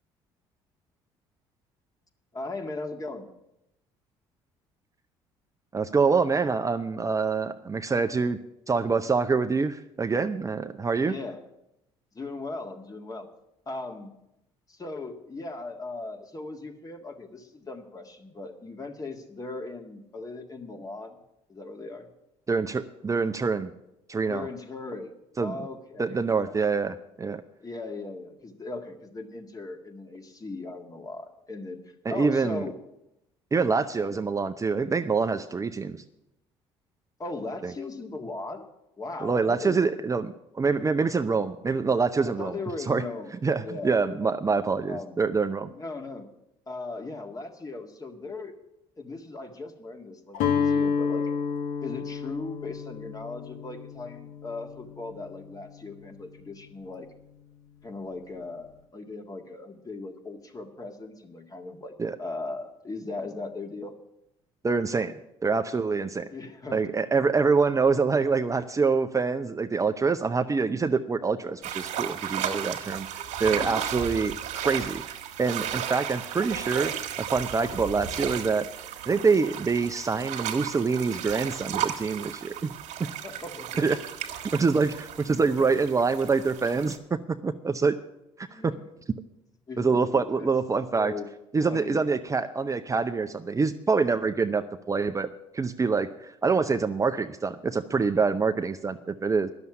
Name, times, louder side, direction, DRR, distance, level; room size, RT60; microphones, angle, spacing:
voice 1, 2.3-3.3 11.0-11.4 12.1-13.3 13.7-14.1 14.7-21.2 21.5-22.1 24.2-25.1 25.4-26.6 27.6-31.8 32.1-32.7 37.2-38.7 39.0-39.9 42.3-43.3 43.6-44.3 44.8-45.2 45.7-46.3 46.7-48.6 49.0-51.3 51.8-57.1 57.8-61.9 62.2-64.0 66.3-66.8 73.4-73.7 83.2-83.8 85.3-85.7 88.5-88.8 89.7-90.5 90.9-91.3 91.6-92.1, left 3 dB, 30° left, 5 dB, 1.8 m, -38 dB
voice 2, 5.7-8.4 8.7-11.1 22.5-23.7 24.1-24.5 25.4-25.5 26.0-27.4 32.0-32.7 33.5-36.0 37.6-37.7 39.2-42.5 42.9-43.0 43.4-45.7 62.0-62.2 64.6-66.3 66.7-75.0 75.4-78.7 79.1-82.7 83.8-84.0 84.4-88.0 88.4-88.7 89.8-91.1 91.5-95.3 95.5-99.5, right 4 dB, 25° right, 8 dB, 0.6 m, -26 dB
Guitar, 50.3-56.4, left 6 dB, 70° left, 1.3 m, -30 dB
sound 1, 71.6-87.0, right 10 dB, 70° right, 1.5 m, -34 dB
10.5 x 7.0 x 9.5 m, 0.86 s
hypercardioid pair, 65°, 13 cm